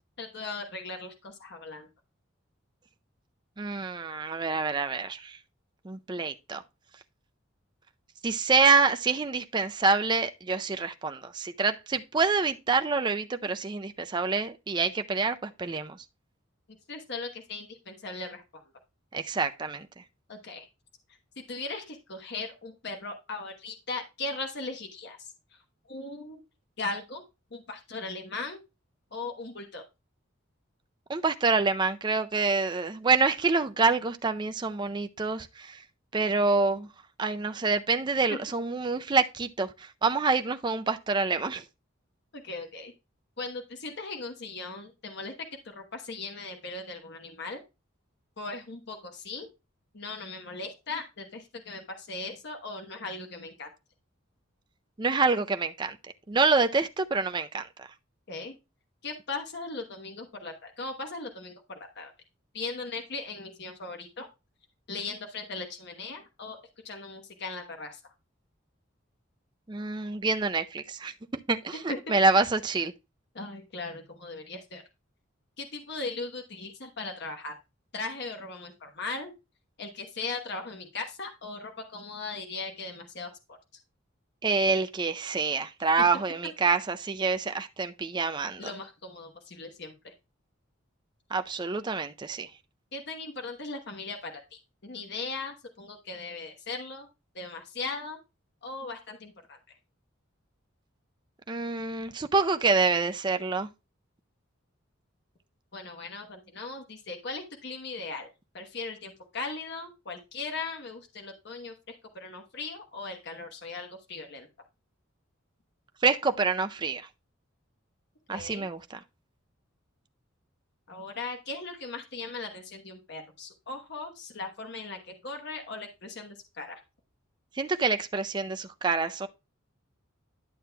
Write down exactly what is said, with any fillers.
Trato de arreglar las cosas hablando. Mm, a ver, a ver, a ver. Un pleito. Si sea, si es indispensable, yo sí respondo. Si tra- si puedo evitarlo, lo evito, pero si es indispensable y hay que pelear, pues peleemos. Esto es solo que sea indispensable, respondo. Exactamente. Ok. Si tuvieras que escoger un perro ahorita, ¿qué raza elegirías? ¿Un galgo, un pastor alemán o un bulldog? Un pastor alemán, creo que... Bueno, es que los galgos también son bonitos, pero... Ay, no sé, depende del... Son muy, muy flaquitos. Vamos a irnos con un pastor alemán. Ok, ok. Cuando te sientas en un sillón, ¿te molesta que tu ropa se llene de pelos de algún animal? Pues un poco sí. No, no me molesta. Detesto que me pase eso o no es algo que me encante. No es algo que me encante. No lo detesto, pero no me encanta. Ok. ¿Qué pasas los domingos por la tarde? ¿Cómo pasas los domingos por la tarde? ¿Viendo Netflix en mi sillón favorito? ¿Leyendo frente a la chimenea o escuchando música en la terraza? Mm, viendo Netflix. Me la paso chill. Ay, claro, como debería ser. ¿Qué tipo de look utilizas para trabajar? ¿Traje o ropa muy formal? ¿El que sea trabajo en mi casa o ropa cómoda diría que demasiado sport? El que sea. Trabajo en mi casa, así que a veces hasta en pijama ando. Lo más cómodo posible siempre. Absolutamente sí. ¿Qué tan importante es la familia para ti? Ni idea, supongo que debe de serlo, demasiado o bastante importante. Mm, supongo que debe de serlo. Bueno, bueno, continuamos. Dice, ¿cuál es tu clima ideal? Prefiero el tiempo cálido, cualquiera, me gusta el otoño fresco pero no frío, o el calor, soy algo friolento. Fresco pero no frío. Así me Ok. gusta. Ahora, ¿qué es lo que más te llama la atención de un perro? ¿Sus ojos, la forma en la que corre o la expresión de su cara? Siento que la expresión de sus caras son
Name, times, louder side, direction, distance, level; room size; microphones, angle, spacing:
voice 1, 0.2-1.9 16.9-18.4 20.3-20.7 21.5-25.3 25.9-26.4 26.8-27.2 27.5-28.6 29.1-29.8 38.3-38.4 42.3-42.9 43.4-45.3 45.6-47.6 48.4-49.5 49.9-53.7 58.3-58.5 59.0-61.6 61.9-62.1 62.5-64.3 64.9-66.6 66.8-68.0 73.3-74.8 75.6-77.5 77.9-79.3 79.8-83.6 88.6-90.1 92.9-97.1 97.3-98.2 98.6-99.6 105.7-108.3 108.5-114.5 118.3-118.7 120.9-126.8, left 3 dB, 55° left, 1.1 m, -38 dB
voice 2, 3.6-5.4 5.8-6.6 8.2-16.0 19.1-19.9 31.1-35.8 36.1-36.9 37.2-41.6 55.0-56.0 56.3-57.9 69.7-71.1 71.5-72.9 84.4-88.7 91.3-92.5 101.5-103.7 116.0-117.1 118.3-119.0 127.6-129.3, right 4 dB, 20° right, 0.4 m, -27 dB
11.0 x 7.3 x 2.2 m
head